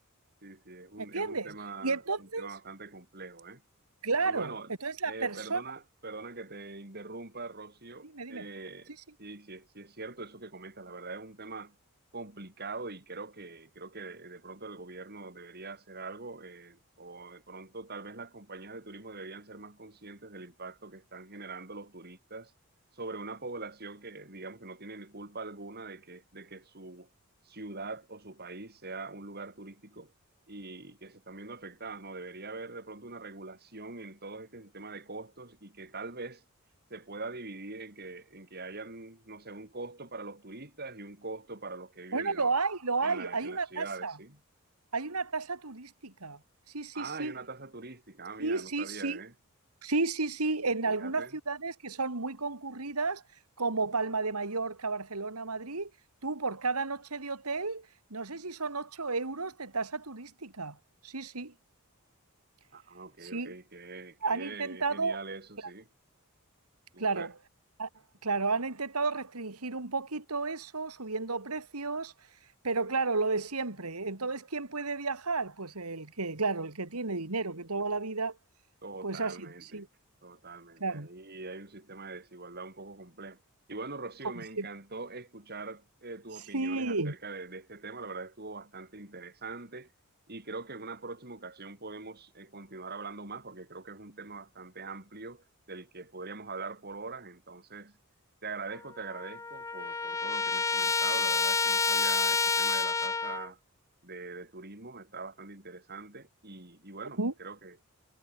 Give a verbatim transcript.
Sí, sí, es un, es un ¿entiendes? Y tema, un tema entonces, bastante complejo, ¿eh? Y claro, bueno, entonces la eh, persona, perdona, perdona que te interrumpa, Rocío. dime, dime, Eh, sí, sí, sí, sí, sí es cierto eso que comentas. La verdad es un tema complicado y creo que, creo que de, de pronto el gobierno debería hacer algo, eh, o de pronto tal vez las compañías de turismo deberían ser más conscientes del impacto que están generando los turistas sobre una población que digamos que no tiene ni culpa alguna de que, de que su ciudad o su país sea un lugar turístico y que se están viendo afectadas, ¿no? Debería haber de pronto una regulación en todo este sistema de costos y que tal vez se pueda dividir en que, en que hayan, no sé, un costo para los turistas y un costo para los que viven bueno, lo en, hay, lo en, hay, la- hay en una las ciudades, tasa, ¿sí? hay una tasa turística, sí, sí, Ah, hay sí, una tasa turística. Ah, sí, mira, no sí, sabía, sí. ¿eh? Sí, sí, sí, en algunas Fíjate. ciudades que son muy concurridas, como Palma de Mallorca, Barcelona, Madrid, tú por cada noche de hotel, no sé si son ocho euros de tasa turística. Sí, sí, Ah, ok, ok, sí. qué, Han qué intentado, genial eso, sí. claro, Súper. a- claro, han intentado restringir un poquito eso, subiendo precios, pero claro, lo de siempre. Entonces, ¿quién puede viajar? Pues el que, claro, el que tiene dinero, que toda la vida, pues ha sido así, Totalmente, totalmente. claro. Ahí hay un sistema de desigualdad un poco complejo. Y bueno, Rocío, Como me siempre. encantó escuchar eh, tus opiniones Sí, acerca de, de este tema. La verdad estuvo bastante interesante y creo que en una próxima ocasión podemos eh, continuar hablando más porque creo que es un tema bastante amplio del que podríamos hablar por horas. Entonces, te agradezco, te agradezco por, por todo lo que me has comentado. La verdad es que no sabía este tema de la tasa de, de turismo, está bastante interesante y, y bueno, ujú, creo que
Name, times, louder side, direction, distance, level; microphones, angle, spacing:
voice 1, 0.4-3.6 4.2-4.7 5.0-8.9 9.2-11.7 12.1-22.5 22.9-27.1 27.4-30.1 30.5-36.4 36.9-42.5 43.0-44.4 46.9-49.3 50.9-51.3 62.7-65.9 66.9-67.3 78.8-79.9 80.2-83.4 83.7-89.9 90.3-98.0 98.4-103.6 104.0-107.8, right 3 dB, 45° right, 5.1 m, -43 dB
voice 2, 1.0-1.5 1.8-2.5 4.0-4.5 4.8-5.6 8.1-8.5 42.1-44.2 44.9-46.4 46.7-47.3 48.4-49.2 49.8-53.2 53.6-55.9 56.2-60.8 61.0-61.5 63.2-63.5 64.2-65.2 67.0-67.3 67.8-67.9 68.2-72.1 72.6-78.4 79.0-79.9 80.8-81.1 84.6-84.7 86.5-87.1 107.2-107.3, right 3 dB, 90° right, 2.7 m, -32 dB
Trumpet, 98.7-98.8 99.1-103.5, left 4 dB, 15° left, 0.4 m, -28 dB
head